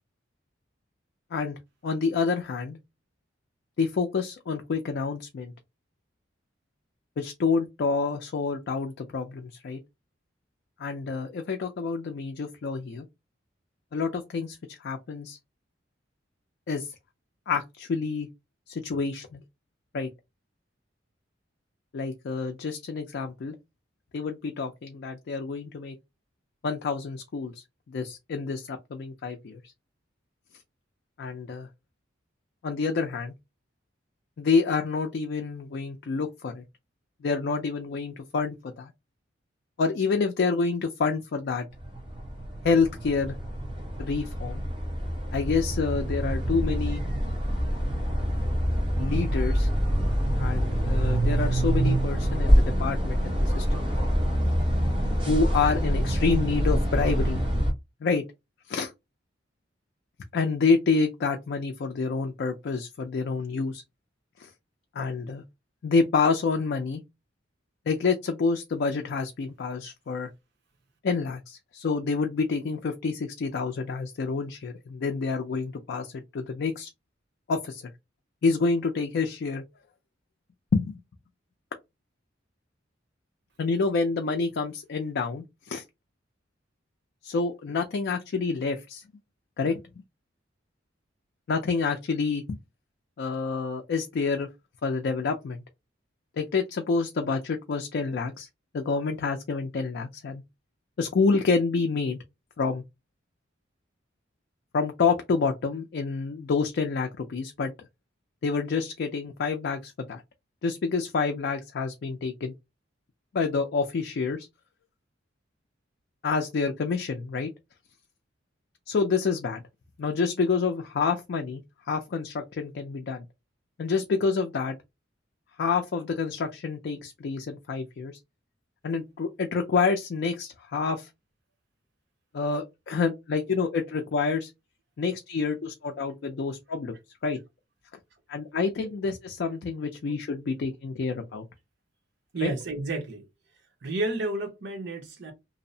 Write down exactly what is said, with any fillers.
And on the other hand, they focus on quick announcement, which don't uh, sort out the problems, right? And uh, if I talk about the major flaw here, a lot of things which happens is actually situational, right? Like uh, just an example, they would be talking that they are going to make one thousand schools this in this upcoming five years, and uh, on the other hand, they are not even going to look for it. They are not even going to fund for that. Or even if they are going to fund for that healthcare reform, I guess uh, there are too many leaders and uh, there are so many person in the department in the system who are in extreme need of bribery, right? And they take that money for their own purpose, for their own use, and uh, they pass on money. Like, let's suppose the budget has been passed for ten lakhs. So they would be taking fifty, sixty thousand as their own share, and then they are going to pass it to the next officer. He's going to take his share. And you know, when the money comes in down, so nothing actually left, correct? Nothing actually uh, is there for the development. Like, let's suppose the budget was ten lakhs, the government has given ten lakhs, and the school can be made from from top to bottom in those ten lakh rupees, but they were just getting five lakhs for that. Just because five lakhs has been taken by the officiers as their commission, right? So this is bad. Now, just because of half money, half construction can be done. And just because of that, half of the construction takes place in five years. And it, it requires next half, uh, like, you know, it requires next year to sort out with those problems, right? And I think this is something which we should be taking care about, right? Yes, exactly. Real development needs like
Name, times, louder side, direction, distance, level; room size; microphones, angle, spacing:
voice 1, 1.8-2.8 3.8-5.5 7.2-9.8 10.8-13.1 13.9-15.4 16.7-16.9 17.5-18.3 18.7-19.4 19.9-20.1 21.9-23.6 24.1-26.0 26.6-29.6 31.2-31.7 32.6-33.3 34.4-36.6 37.2-38.9 39.8-41.7 42.6-43.4 44.0-44.6 45.3-47.0 49.0-49.7 50.4-53.9 55.3-57.4 58.0-58.2 58.7-58.9 60.3-63.8 64.4-64.5 64.9-65.4 65.8-67.0 67.9-70.3 71.0-76.9 77.5-77.9 78.4-79.6 80.7-81.0 83.6-85.8 87.2-89.0 89.6-89.8 91.5-92.6 93.2-94.5 94.8-95.6 96.4-98.5 98.7-100.4 101.0-102.2 102.6-102.8 104.7-107.7 108.4-110.2 110.6-112.5 113.3-114.5 116.2-117.5 118.9-119.6 120.0-121.6 121.9-123.3 123.8-124.8 125.6-128.2 128.8-131.1 132.3-134.5 135.0-137.0 137.2-137.4 138.3-141.4 142.4-142.5, left 4 dB, 60° left, 0.4 m, -28 dB
sound 1, 41.7-57.7, equal, 25° right, 0.9 m, -25 dB
voice 2, 142.3-143.2 143.8-145.3, right 2 dB, 65° right, 0.8 m, -31 dB
2.6 x 2.0 x 2.6 m
head